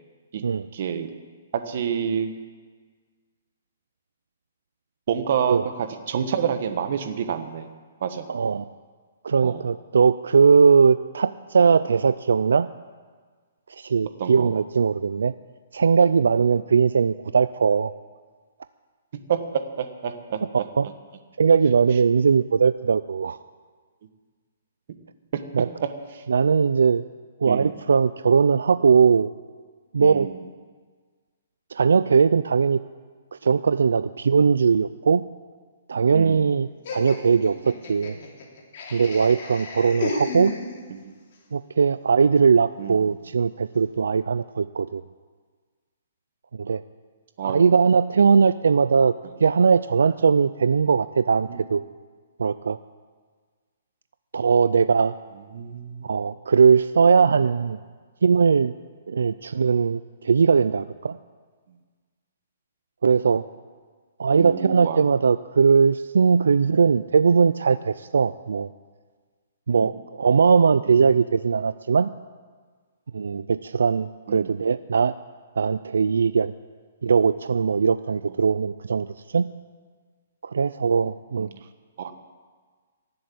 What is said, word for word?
이게 아직 뭔가 그, 아직 정착을 하기엔 마음의 준비가 안 돼. 맞아. 어, 어, 그러니까 너 그 타짜 대사 기억나? 혹시 어떤 거. 기억날지 모르겠네. 생각이 많으면 그 인생이 고달퍼. 어? 생각이 많으면 인생이 고달프다고. 나, 나는 이제 음, 와이프랑 결혼을 하고, 뭐, 음, 자녀 계획은 당연히 그 전까진 나도 비혼주의였고, 음, 당연히 자녀 계획이 없었지. 근데 와이프랑 결혼을 하고, 이렇게 아이들을 낳고, 음. 지금 뱃속에 또 아이가 하나 더 있거든. 근데 아이가 아유, 하나 태어날 때마다 그게 하나의 전환점이 되는 것 같아, 나한테도. 음, 뭐랄까, 더 내가, 음, 어, 글을 써야 하는 힘을 음, 주는 계기가 된다 그럴까? 그래서 아이가 태어날 우와, 때마다 글을 쓴 글들은 대부분 잘 됐어. 뭐, 뭐, 음, 어마어마한 대작이 되진 않았지만, 음, 매출한, 그래도 음, 내, 나, 나한테 이익이 한 일억 오천, 뭐 일억 정도 아이고, 들어오는 그 정도 수준? 그래서, 음, 음, 아,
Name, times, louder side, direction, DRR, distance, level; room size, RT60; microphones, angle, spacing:
voice 1, 0.7-1.1 1.5-2.3 5.1-7.7 8.0-8.3 9.4-9.6 14.2-14.5 19.3-20.6 25.8-25.9 26.1-26.2 27.5-27.8 30.0-30.4 36.1-36.4 40.9-41.1 42.8-43.0 47.4-47.6 51.5-51.6 55.5-56.1 64.4-65.0 69.7-69.9 71.0-71.1 74.3-74.5 81.4-81.5 82.0-82.1, right 8 dB, 55° right, 9 dB, 1.4 m, -28 dB
voice 2, 8.3-8.7 9.2-12.7 13.8-15.3 15.7-17.9 20.8-20.9 21.4-23.4 25.5-25.7 26.3-27.0 27.4-29.3 29.9-30.3 31.7-32.8 33.4-35.2 35.9-38.2 38.9-40.5 41.5-45.0 46.6-46.8 47.4-49.1 49.4-51.8 52.4-52.8 54.3-55.1 56.0-57.8 58.2-58.7 59.1-61.2 63.0-63.4 64.2-68.7 69.7-72.1 73.1-75.1 75.6-76.5 77.0-79.1 79.3-79.5 80.4-81.5, right 5 dB, 90° right, 14 dB, 0.4 m, -20 dB
Laughter, 36.9-41.1, left 4 dB, 50° left, 3.0 m, -34 dB
17.0 x 7.7 x 8.6 m, 1.5 s
hypercardioid pair, 155°, 0 cm